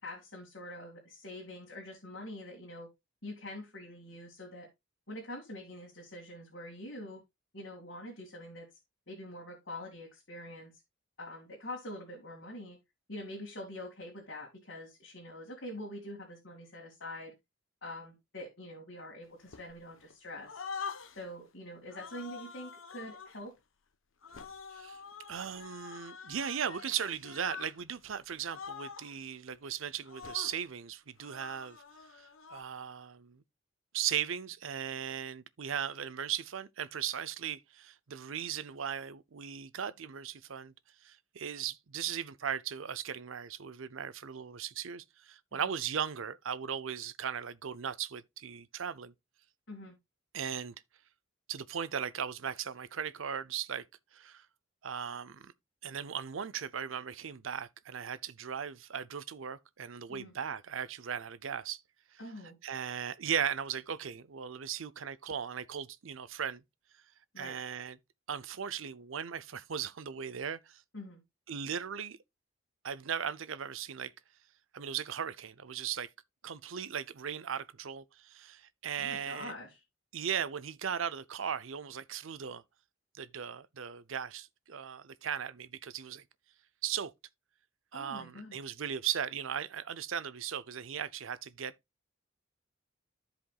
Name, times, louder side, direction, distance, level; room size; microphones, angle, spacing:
voice 1, 0.0-2.9 3.2-4.7 5.1-7.2 7.5-8.7 9.1-10.7 11.2-12.8 13.1-17.3 17.8-20.6 21.1-23.5 45.5-45.6 49.7-49.9 60.1-60.3 62.2-62.6 67.3-67.5 70.9-71.2 79.0-79.8 87.9-88.6, left 1 dB, 60° left, 2.4 m, -45 dB
sound 1, 19.5-20.1 20.4-21.3 21.9-23.4 24.2-27.8 28.0-28.2 28.4-29.2 30.0-30.6 31.2-32.6, left 6 dB, 80° left, 1.0 m, -45 dB
voice 2, 25.3-31.8 32.1-33.4 33.9-40.7 41.0-49.1 50.3-50.8 51.5-53.8 54.1-54.5 54.8-55.5 55.8-61.8 62.1-62.2 62.6-66.6 67.4-68.0 68.3-70.8 71.5-72.2 72.8-74.1 74.7-76.1 76.4-79.5 80.1-82.6 83.1-86.2 86.8-87.1 87.9-91.7, right 8 dB, 80° right, 0.6 m, -37 dB
14.5 x 5.1 x 2.4 m
head